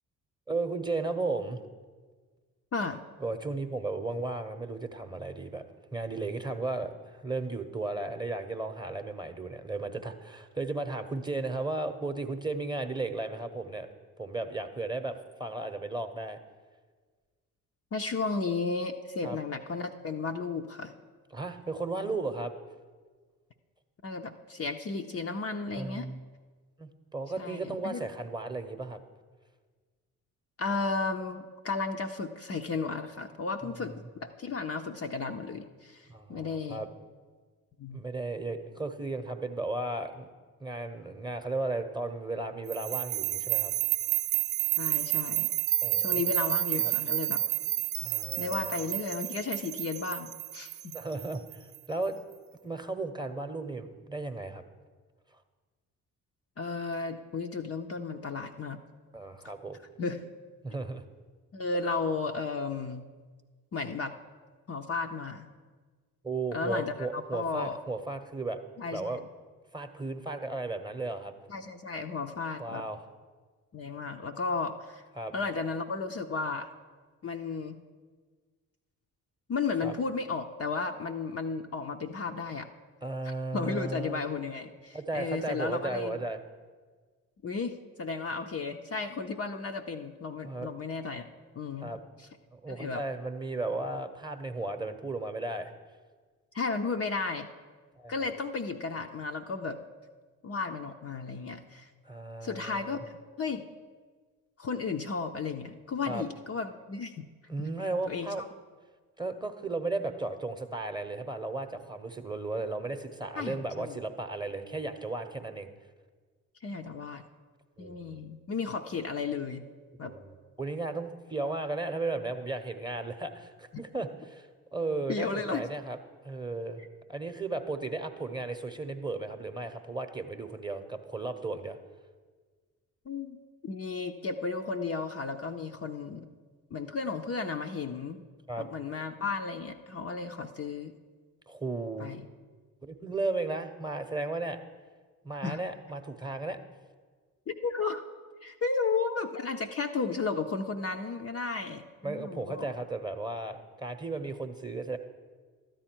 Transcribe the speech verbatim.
เออคุณเจนะผมค่ะก็ช่วงนี้ผมแบบว่างๆนะไม่รู้จะทำอะไรดีแบบงานอดิเลกที่ทำก็เริ่มอยู่ตัวแล้วแล้วอยากจะลองหาอะไรใหม่ๆดูเนี่ยเลยมาจะถามเลยจะมาถามคุณเจนะครับว่าปกติคุณเจมีงานอดิเลกอะไรไหมครับผมเนี่ยผมแบบอยากเผื่อได้แบบฟังแล้วอาจจะไปลองได้ถ้าช่วงนี้เสพหนักๆครับก็น่าจะเป็นวาดรูปค่ะฮะเป็นคนวาดรูปเหรอครับน่าจะแบบเสียอะคริลิกสีน้ำมันอะไรอืมเงี้ยปกใช่ติก็ต้องวาดสายคันวาดอะไรอย่างงี้ป่ะครับเอ่อกำลังจะฝึกใส่แคนวาสค่ะเพราะว่าอืเพิ่งฝึกแบบมที่ผ่านมาฝึกใส่กระดานหมดเลยอ๋อไม่ได้ครับไม่ได้ก็คือยังทำเป็นแบบว่างานงานเขาเรียกว่าอะไรตอนเวลามีเวลาว่างอยู่อย่างนี้ใช่ไหมครับใช่ใช่โอ้ช่วงนี้เวลาว่างเยอะครับ ค่ะก็เลยแบบอ่ได้วาดไปา เรื่อยบางทีก็ใช้สีเทียนบ้าง แล้วมาเข้าวงการวาดรูปนี่ได้ยังไงครับเอ่ออุ๊ยจุดเริ่มต้นมันประหลาดมาก เออครับผม คือเราเอ่อเหมือนแบบหัวฟาดมาโอ้หัวแล้วหลังจากหัวนั้นเราก็หัวฟาดหัวฟาดคือแบบใช่ใช่แบบว่าฟาดพื้นฟาดกันอะไรแบบนั้นเลยเหรอครับใช่ใช่ใช่หัวฟาดแบบว้าวแรงมากแล้วก็ครับแล้วหลังจากนั้นเราก็รู้สึกว่ามันมันเหมือนมันพูดครับไม่ออกแต่ว่ามันมันออกมาเป็นภาพได้อะ เ เราออไม่รู้จะอธิบายคุณยังไงเข้าใจเออเข้าใจเสร็จผมเข้าแล้วเราก็เลยใจผมเข้าใจวิแสดงว่าโอเคใช่คนที่วาดรูปน่าจะเป็นเราไม่เราไม่ครับแน่ใจอ่ะอืมครับโอ้เข้าใจก็เลยแบบมันมีแบบว่าภาพในหัวแต่มันพูดออกมาไม่ได้ใช่มันพูดไม่ได้ใช่ครับก็เลยต้องไปหยิบกระดาษมาแล้วก็แบบวาดมันออกมาอะไรเงี้ยอ่สุดท้ายาก็เฮ้ยคนอื่นชอบอะไรเงี้ยก็วาดอีกก็ครับ วาดเรื่อยอืมไม่ว่าภาพตัวเองชอบก็ก็คือเราไม่ได้แบบเจาะจงสไตล์อะไรเลยใช่ป่ะเราวาดจากความรู้สึกล้วนๆเลยเราไม่ได้ศึกษาใช่เรื่องแบบใช่ว่าศิลปะอะไรเลยแค่อยากจะวาดแค่นั้นเองแค่อยากจะวาดไม่มีไม่มีขอบเขตอะไรเลยแบบวันนี้งานต้องเฟี้ยวมากกันนะถ้าเป็นแบบนี้ผมอยากเห็นงานแล้วเออเปรีน่าสนใจยวเลยเหรอเนี่ยครับเอออันนี้คือแบบปกติได้อัพผลงานในโซเชียลเน็ตเวิร์กไหมครับหรือไม่ครับเพราะวาดเก็บไว้ดูคนเดียวกับคนรอบตัวอย่างเดียวอืมมีเก็บไว้ดูคนเดียวค่ะแล้วก็มีคนเหมือนเพื่อนของเพื่อนอะมาเห็นครับแบบเหมือนมาบ้านอะไรเงี้ยเขาก็เลยขอซื้อครูไป วันนี้เพิ่งเริ่มเองนะมาแสดงว่าเนี่ยมาเนี่ยมาถูกทางกันแล้วก็ไม่รู้ว่าแบบมันอาจจะแค่ถูกโฉลกกับคนคนนั้นก็ได้ไม่ไม่รู้ผมเข้าใจครับแต่แบบว่าการที่มันมีคนซื้อแสดง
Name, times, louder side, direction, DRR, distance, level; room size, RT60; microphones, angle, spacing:
voice 1, 0.5-1.6 3.2-5.6 5.9-13.9 14.2-16.4 19.2-19.4 21.3-22.5 25.8-26.3 26.8-29.0 36.1-36.9 37.9-40.3 40.6-43.7 45.8-46.2 46.8-46.9 48.0-48.8 50.9-52.2 52.6-54.6 59.1-59.8 60.6-61.0 66.2-68.6 68.9-69.2 69.7-71.3 72.6-73.0 75.2-75.3 79.8-79.9 83.0-84.2 84.9-86.4 90.4-90.7 91.8-92.0 92.5-95.7 98.0-98.3 102.0-103.0 106.1-106.2 107.5-108.4 109.2-115.7 117.8-118.2 120.0-120.3 120.6-124.5 124.7-126.0 126.2-126.8 127.1-131.8 138.5-138.7 141.5-142.2 142.8-144.6 145.2-146.6 152.0-155.0, right 2 dB, 10° right, 7 dB, 1.0 m, -35 dB
voice 2, 17.9-20.9 24.0-26.1 27.4-28.1 30.6-36.8 37.8-38.0 44.8-45.5 46.0-47.4 48.4-51.0 56.6-58.8 60.0-60.3 61.5-63.0 63.7-64.1 64.7-65.5 66.5-67.8 68.8-69.3 71.5-72.8 73.7-75.0 75.3-76.7 77.2-77.8 79.5-82.7 83.2-86.2 87.4-91.3 91.5-92.0 92.7-93.0 96.5-97.5 98.1-99.8 100.4-101.9 102.4-103.0 103.4-103.7 104.6-107.3 107.6-107.7 108.1-108.4 113.4-114.0 116.6-117.2 117.8-119.6 120.0-120.1 123.7-123.8 125.1-125.6 133.1-136.3 136.7-138.2 138.6-140.9 142.0-142.3 145.4-145.6 147.5-148.0 148.4-152.7, left 4 dB, 35° left, 4 dB, 0.7 m, -34 dB
sound 1, 42.7-51.8, right 16 dB, 55° right, 0.5 m, -30 dB
13.0 x 9.0 x 4.6 m, 1.5 s
hypercardioid pair, 45°, 44 cm